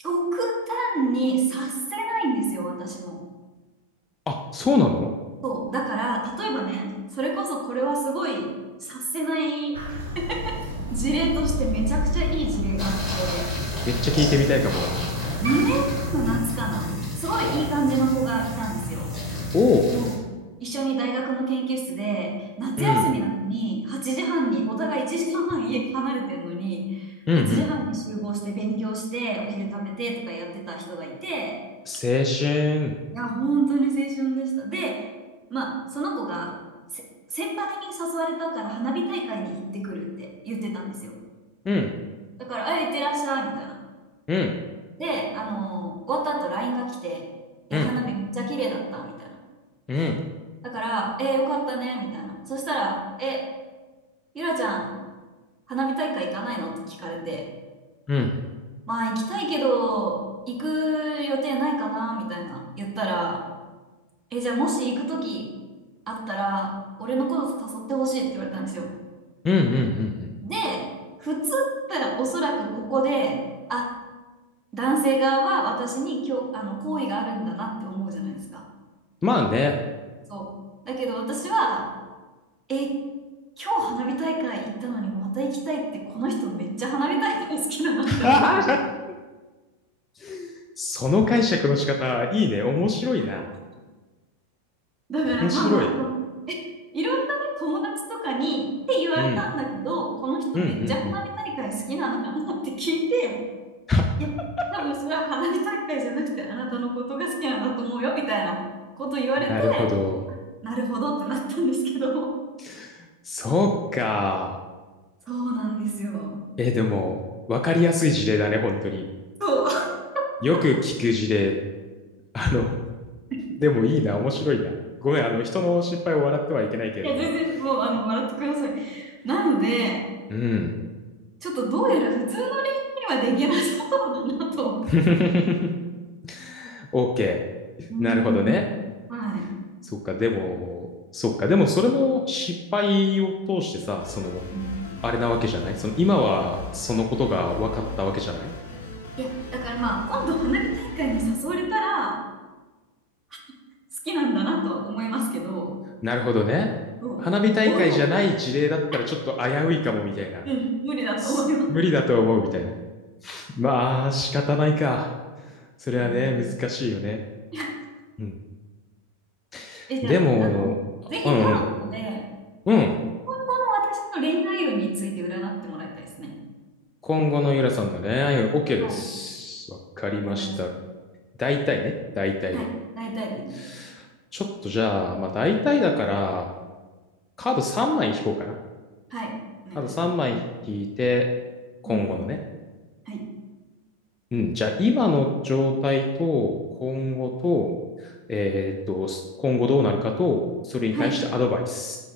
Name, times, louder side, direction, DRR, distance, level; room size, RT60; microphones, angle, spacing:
voice 1, 0.0-3.2 5.4-8.5 8.8-9.8 10.1-10.6 10.9-13.6 15.4-16.9 17.2-19.1 19.9-20.1 20.6-31.6 33.1-35.0 35.5-36.6 36.9-37.1 37.3-41.2 42.4-43.8 45.0-47.2 47.7-49.4 50.6-53.5 54.3-54.9 55.7-57.5 58.9-63.4 64.3-65.5 66.1-69.0 70.4-70.9 71.2-73.4 73.7-73.9 74.7-78.6 80.3-80.6 80.8-81.9 82.7-83.0 83.6-88.7 95.1-96.1 96.5-96.6 96.9-103.4 104.2-104.3 104.7-108.7 109.0-109.9 110.6-112.3 115.3-116.5 119.4-119.9 120.1-120.2 123.3-123.4 127.0-130.1 131.4-134.9 137.9-138.7 139.1-139.5 144.5-144.9 149.2-152.2 154.0-155.8 157.0-158.0 158.9-159.0 160.4-161.7 166.0-166.4 167.5-167.7 169.9-170.8 171.1-172.3 173.3-176.3 178.8-179.0 180.2-180.5 182.5-183.7 189.1-189.4 189.6-190.1 191.9-192.2 193.1-193.3 200.9-201.2, right 2 dB, 20° right, -2 dB, 0.9 m, -27 dB
voice 2, 4.3-5.1 13.9-14.9 19.5-19.9 22.8-23.1 27.3-27.7 31.9-32.9 41.7-41.9 44.3-44.5 47.7-47.9 49.9-50.2 58.1-58.3 69.4-70.3 79.2-79.8 88.1-88.8 90.2-93.5 95.4-95.9 99.2-99.4 100.5-101.1 103.9-104.1 104.6-104.9 109.5-110.2 112.6-114.6 116.6-117.2 117.5-119.0 120.4-121.5 122.3-122.7 123.6-124.8 125.0-127.3 130.3-130.7 134.9-135.7 136.3-137.4 137.8-138.6 140.0-140.9 141.1-144.4 145.0-148.5 156.0-156.7 157.2-160.4 161.2-161.4 161.7-162.7 163.2-165.1 165.8-167.2 168.2-168.3 169.5-170.7 171.2-171.6 172.7-173.0 177.0-180.7 181.4-182.7 183.5-184.1 184.3-186.5 187.4-188.6 189.8-191.3 191.8-192.4 194.3-196.5 196.8-197.7 198.0-202.0, left 3 dB, 20° left, 2 dB, 0.3 m, -23 dB
Crow, 9.7-16.3, equal, 85° right, 0.7 m, -29 dB
sound 1, 12.8-20.2, left 1 dB, 5° right, 1.2 m, -31 dB
sound 2, 144.0-151.3, left 3 dB, 70° left, 0.7 m, -37 dB
4.5 x 2.0 x 3.5 m, 1.3 s
hypercardioid pair, 95°, 0 cm